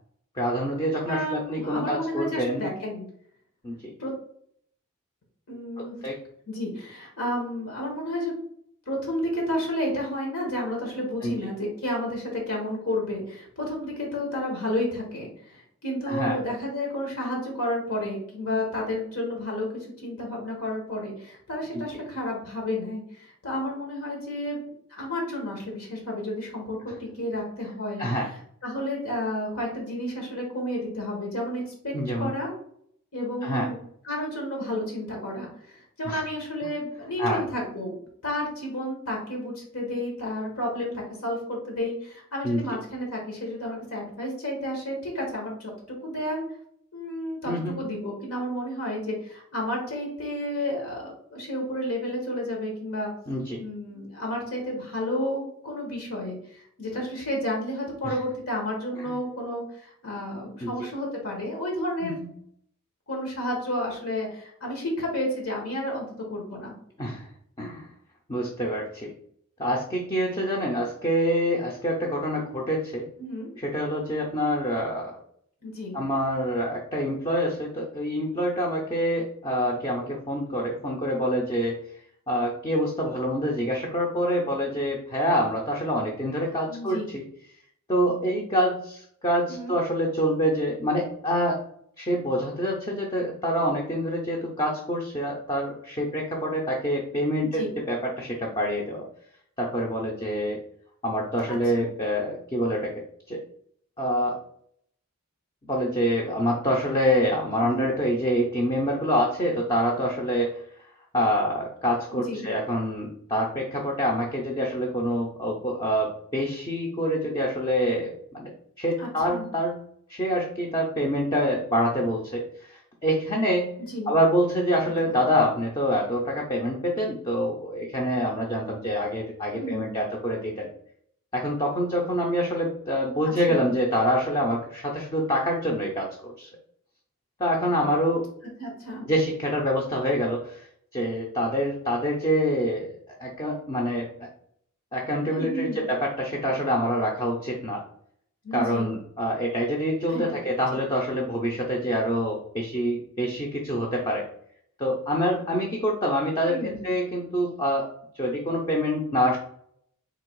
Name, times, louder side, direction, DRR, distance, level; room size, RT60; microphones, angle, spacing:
voice 1, 0.3-2.7 3.6-3.9 5.8-6.2 11.2-11.3 16.1-16.4 21.7-21.8 28.0-28.3 31.9-32.3 33.4-33.7 36.0-36.2 37.2-37.4 42.4-42.6 47.5-47.8 53.3-53.6 58.0-58.2 59.0-59.1 60.6-60.9 62.0-62.3 67.0-67.3 67.6-67.9 68.3-69.1 69.6-73.1 73.6-75.1 75.9-81.8 82.3-87.2 87.9-91.6 92.0-99.1 99.6-100.6 101.0-103.4 104.0-104.4 105.6-110.6 111.1-118.5 118.8-119.8 120.1-123.7 124.1-130.7 131.3-136.5 137.4-138.2 139.1-140.7 140.9-144.3 144.9-147.8 148.5-154.3 154.8-157.9 158.1-159.4, equal, 20° left, -2 dB, 0.6 m, -26 dB
voice 2, 1.1-3.1 4.0-4.1 5.5-6.0 6.5-8.3 8.9-24.6 24.9-28.0 28.6-32.5 33.1-33.8 34.0-45.7 46.0-46.4 46.9-53.1 53.6-62.2 63.1-66.8 73.2-73.5 75.6-76.0 86.7-87.1 89.5-89.8 97.4-97.7 101.5-101.8 107.6-107.9 112.1-112.5 119.0-119.5 123.8-124.1 129.5-129.9 133.5-133.6 138.6-139.1 145.3-145.8 148.4-148.9 150.1-150.4 156.5-156.8, left 1 dB, 75° left, -1 dB, 1.3 m, -31 dB
3.8 x 2.9 x 4.6 m, 0.66 s
head